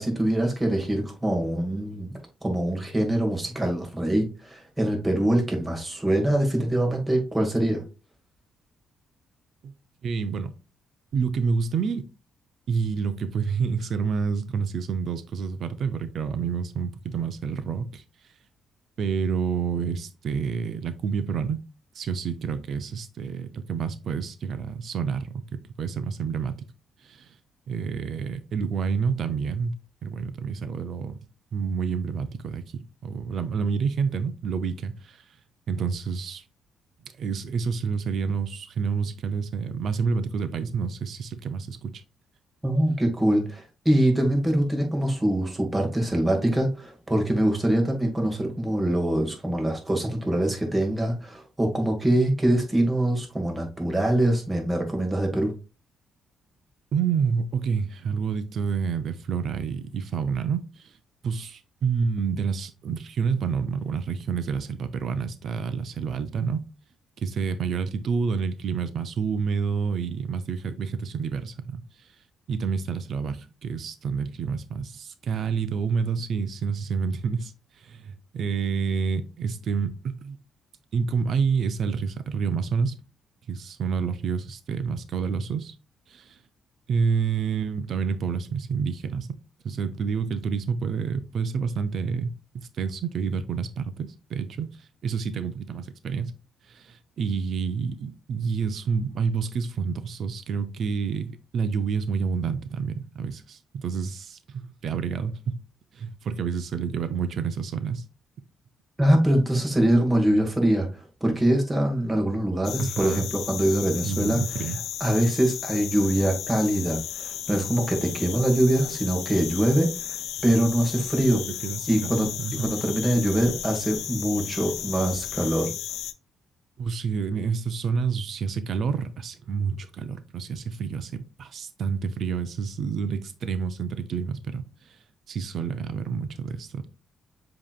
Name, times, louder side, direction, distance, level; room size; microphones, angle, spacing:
voice 1, 0.0-7.8 42.6-55.5 109.0-114.7 115.0-121.4 121.9-125.7, right 1 dB, 15° right, 1.6 m, -24 dB
voice 2, 10.0-10.5 11.1-12.0 12.7-18.0 19.0-21.6 21.9-26.7 27.0-27.4 27.7-29.7 30.0-31.2 31.5-35.2 35.7-36.4 37.2-42.0 56.9-60.9 61.2-66.6 67.2-72.1 72.5-80.4 80.9-83.0 83.5-85.8 86.1-86.4 86.9-89.4 89.6-96.3 96.7-105.6 105.9-108.1 112.8-113.2 114.0-114.8 121.5-122.7 126.8-135.0 135.3-136.9, right 6 dB, 60° right, 0.5 m, -28 dB
sound 1, 112.6-126.1, left 11 dB, 80° left, 0.3 m, -34 dB
7.1 x 2.9 x 2.3 m
cardioid pair, 90°, 0 cm